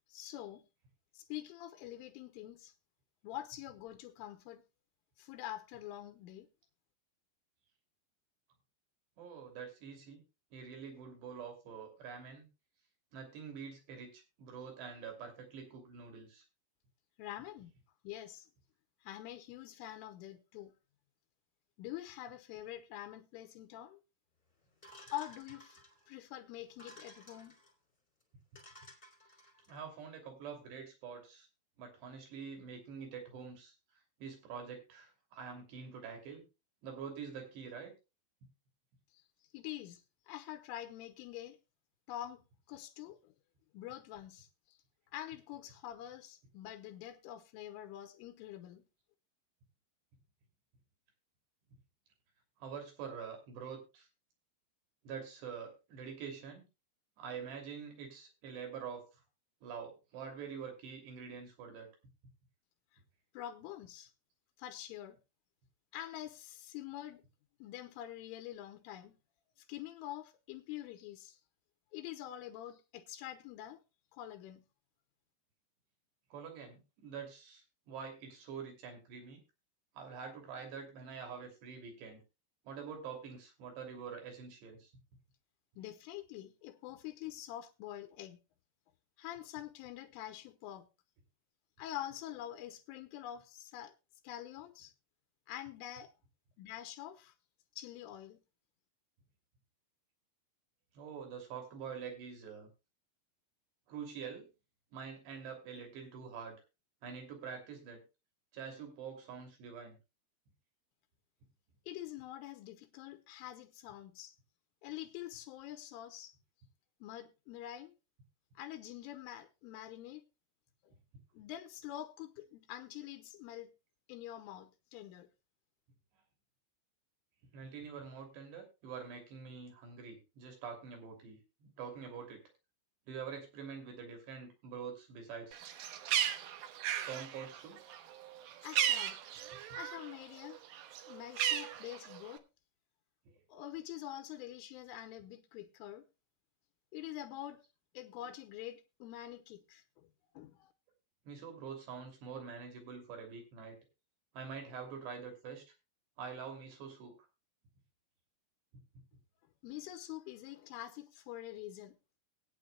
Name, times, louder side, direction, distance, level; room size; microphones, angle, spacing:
voice 1, 0.1-0.7 1.1-2.7 3.2-4.6 5.2-6.5 17.2-17.7 18.0-18.5 19.0-20.7 21.8-24.0 25.1-25.8 26.1-27.6 39.1-39.2 39.5-41.6 42.1-43.3 43.7-44.8 45.1-48.8 63.3-64.1 64.6-65.2 65.9-67.2 67.6-69.2 69.6-71.4 71.9-73.8 74.1-74.6 85.8-88.4 89.2-90.9 91.8-93.9 94.2-94.9 95.5-96.1 96.6-97.3 97.8-98.4 111.9-114.4 114.8-116.3 117.0-117.9 118.6-120.2 120.8-120.9 121.3-123.7 124.1-125.3 138.6-139.2 139.7-140.6 141.1-142.4 143.5-146.0 146.9-147.6 147.9-150.7 159.6-162.0, left 13 dB, 85° left, 3.3 m, -46 dB
voice 2, 9.2-10.2 10.5-12.5 13.1-16.4 29.7-31.5 31.8-33.8 34.2-36.5 36.8-37.9 52.6-54.1 55.0-56.6 57.2-59.1 59.6-61.9 76.3-79.4 79.9-82.2 82.6-84.9 100.9-102.7 103.9-104.5 104.9-106.6 107.0-108.0 108.5-110.0 127.5-132.4 133.1-135.7 137.1-137.8 143.3-143.4 151.3-153.8 154.3-155.7 156.2-157.1, right 6 dB, 60° right, 4.7 m, -46 dB
sound 1, 24.8-26.1 26.7-27.7 28.2-28.3 28.5-29.8, equal, 15° left, 1.8 m, -56 dB
Bird, 135.5-140.1 140.4-142.4, right 10 dB, 85° right, 2.1 m, -35 dB
20.5 x 9.5 x 2.2 m
omnidirectional pair, 5.6 m